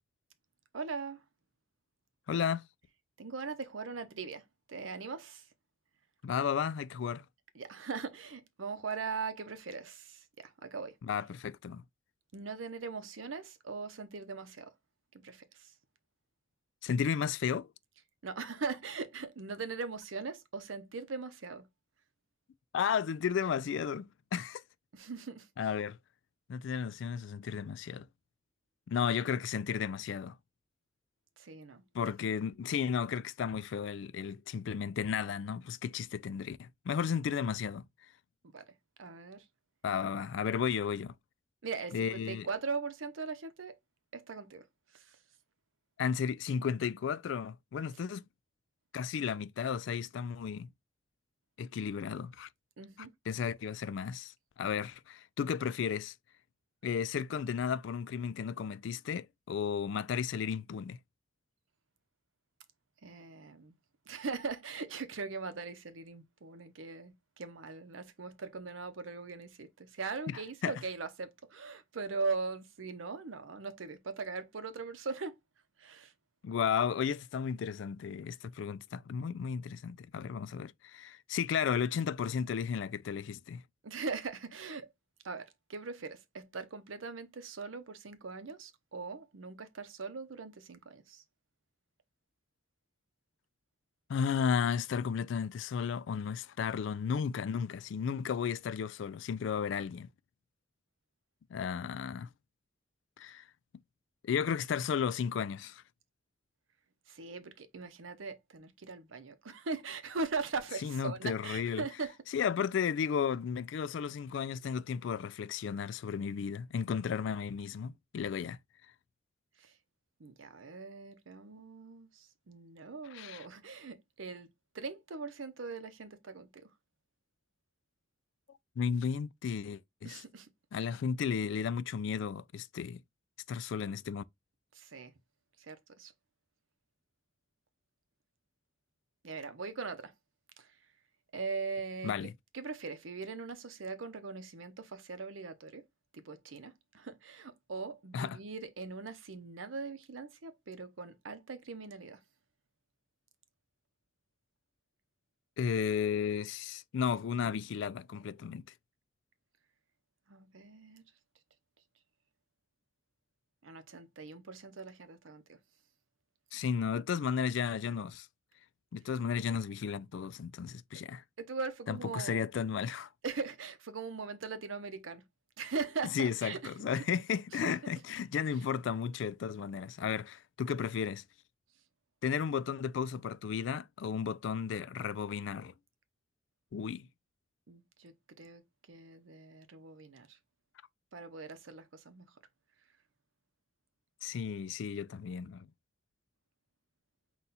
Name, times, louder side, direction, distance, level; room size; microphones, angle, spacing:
voice 1, 0.7-1.2 3.2-5.4 7.5-11.0 12.3-14.7 15.2-15.7 18.2-21.7 24.9-25.5 31.4-31.8 38.5-38.7 39.0-39.4 41.6-43.7 44.1-44.6 44.9-45.2 52.8-53.1 63.0-63.7 64.1-75.4 75.8-76.1 83.8-84.9 85.2-91.2 107.1-112.2 119.6-119.7 120.2-124.5 124.7-126.7 130.0-130.9 134.7-135.1 135.6-136.1 139.2-140.1 140.6-140.7 141.3-142.2 142.5-145.8 146.1-152.2 160.3-161.0 163.6-165.6 171.4-172.4 173.2-175.2 175.6-176.7 177.6-177.7 186.9-187.0 187.7-188.6 188.9-190.4 191.1-192.3, right 4 dB, 85° right, 0.7 m, -40 dB
voice 2, 2.3-2.6 6.2-7.2 11.0-11.8 16.8-17.7 22.7-24.6 25.6-26.0 26.5-28.1 28.9-30.3 31.9-37.8 39.8-41.1 41.9-42.5 46.0-48.2 48.9-50.7 51.6-52.5 53.0-56.1 56.8-61.0 70.3-70.7 76.4-83.6 94.1-100.1 101.5-102.3 103.2-103.4 104.2-105.8 110.8-111.8 112.3-118.6 123.1-123.5 128.8-130.2 130.7-133.0 133.5-134.2 142.0-142.3 148.1-148.4 155.6-158.6 166.5-168.3 168.9-171.2 171.9-173.1 176.1-181.2 182.2-185.7 186.7-187.1 194.2-195.7, left 7 dB, 70° left, 0.3 m, -34 dB
4.1 x 2.3 x 4.0 m
head